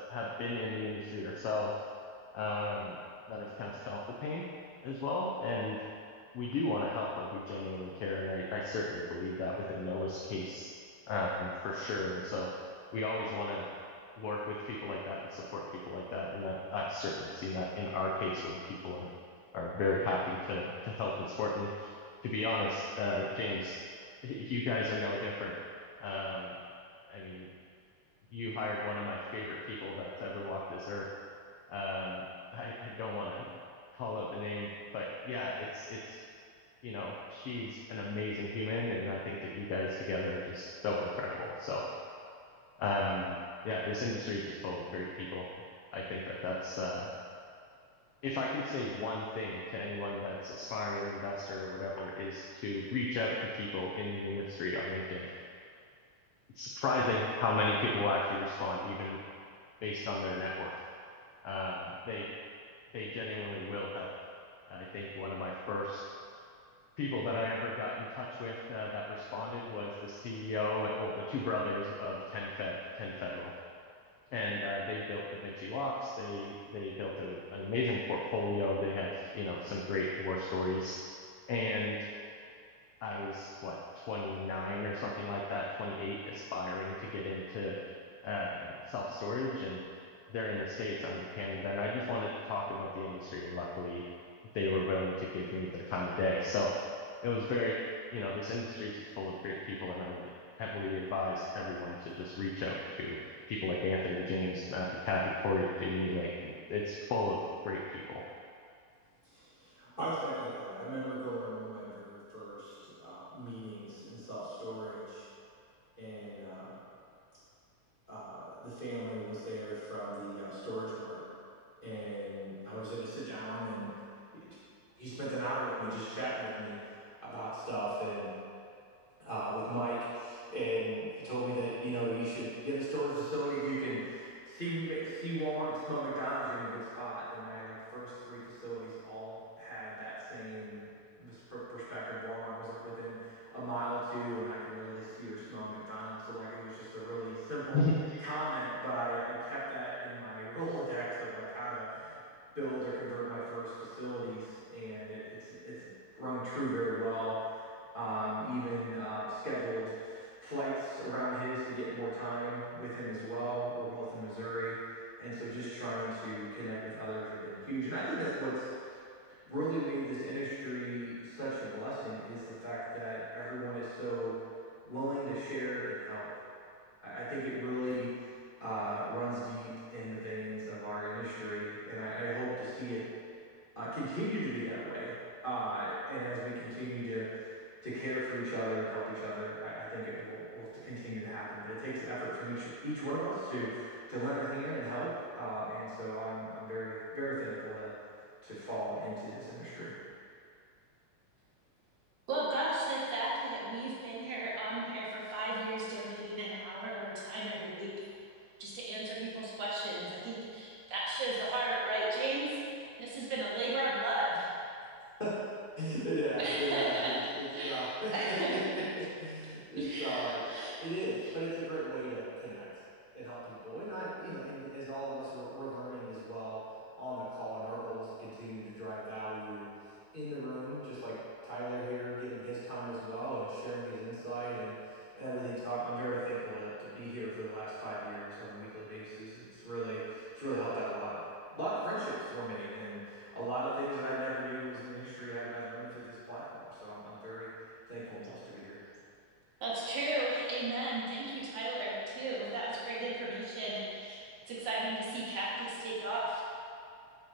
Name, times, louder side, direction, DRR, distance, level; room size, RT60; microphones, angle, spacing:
voice 1, 0.1-1.7 2.3-3.0 3.3-4.5 4.8-5.8 6.3-10.7 11.1-12.5 12.9-13.7 14.2-19.1 19.5-21.9 22.2-23.8 24.2-25.5 26.0-26.5 27.1-27.5 28.3-31.1 31.7-32.2 32.5-33.5 33.9-36.2 36.8-41.8 42.8-43.4 43.6-45.5 45.9-47.1 48.2-55.3 56.5-59.2 59.8-60.8 61.4-62.3 62.9-64.1 64.7-66.0 67.0-73.5 74.3-81.0 81.5-82.0 83.0-83.8 84.1-87.8 88.2-89.8 90.3-94.0 94.5-96.7 97.2-97.8 98.1-103.2 103.5-108.2 147.7-147.9, left 2 dB, 85° left, -1 dB, 1.3 m, -35 dB
voice 2, 109.2-115.3 116.0-116.8 118.1-121.2 121.8-123.9 124.3-124.6 125.0-128.3 129.2-140.9 141.2-147.8 148.2-152.2 152.5-169.0 169.5-174.3 174.8-176.3 177.0-178.3 178.6-183.0 183.7-185.2 185.4-197.9 198.4-199.9 215.2-215.3 215.7-220.5 220.8-222.7 223.1-226.6 226.9-229.7 230.1-231.2 231.4-241.1 241.5-248.8, right 1 dB, 25° left, -11 dB, 1.4 m, -38 dB
voice 3, 202.3-207.9 208.6-212.6 213.0-214.5 216.4-217.1 217.5-218.6 219.8-220.8 249.6-256.4, right 2 dB, 75° right, -6 dB, 2.9 m, -35 dB
8.4 x 5.6 x 4.3 m, 2.3 s
omnidirectional pair, 3.4 m